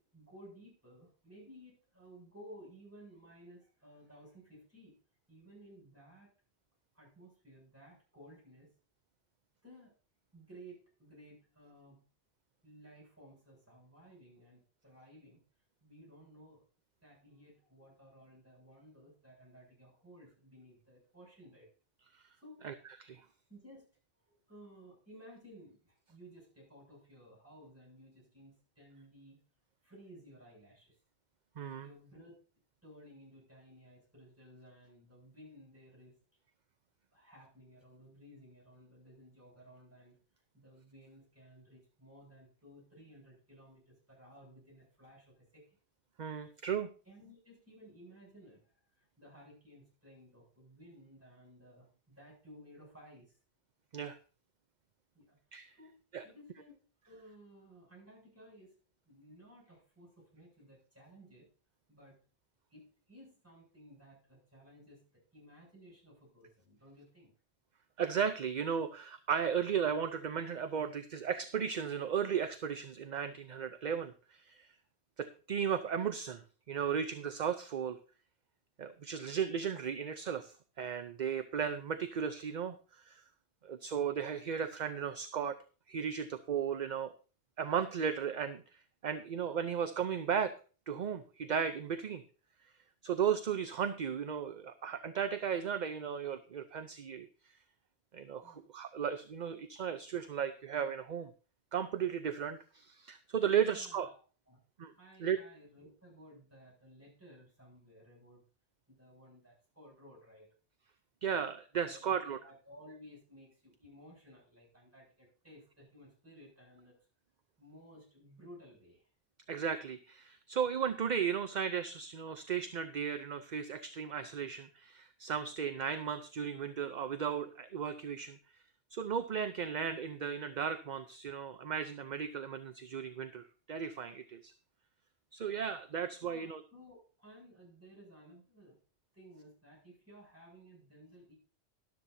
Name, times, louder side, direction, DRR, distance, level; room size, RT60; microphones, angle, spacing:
voice 1, 0.0-4.9 5.3-6.3 6.9-8.7 9.6-9.9 10.3-12.0 12.6-15.4 15.8-16.6 17.0-21.7 22.4-22.7 23.5-23.9 24.2-29.4 29.8-31.0 31.8-32.3 32.8-36.2 37.1-40.2 40.5-45.8 46.5-46.7 47.0-53.4 55.1-55.4 55.7-56.8 57.1-58.8 59.1-61.5 61.9-62.2 62.7-67.3 98.4-98.6 103.5-104.6 104.9-108.4 108.9-110.5 111.3-117.0 117.6-119.1 136.2-138.8 139.1-141.3, equal, 10° right, -4 dB, 7.5 m, -57 dB
voice 2, 31.6-31.9 46.2-46.9 53.9-54.2 55.5-55.7 56.1-56.2 68.0-74.7 75.2-78.0 78.8-83.2 83.6-85.5 85.9-87.1 87.6-90.5 90.9-92.2 93.0-97.3 98.1-101.3 101.7-104.1 104.8-104.9 105.2-105.4 111.2-112.4 119.5-128.4 128.9-134.5 135.3-136.6, right 7 dB, 50° right, 9 dB, 0.7 m, -35 dB
13.0 x 12.0 x 2.7 m, 0.36 s
omnidirectional pair, 1.1 m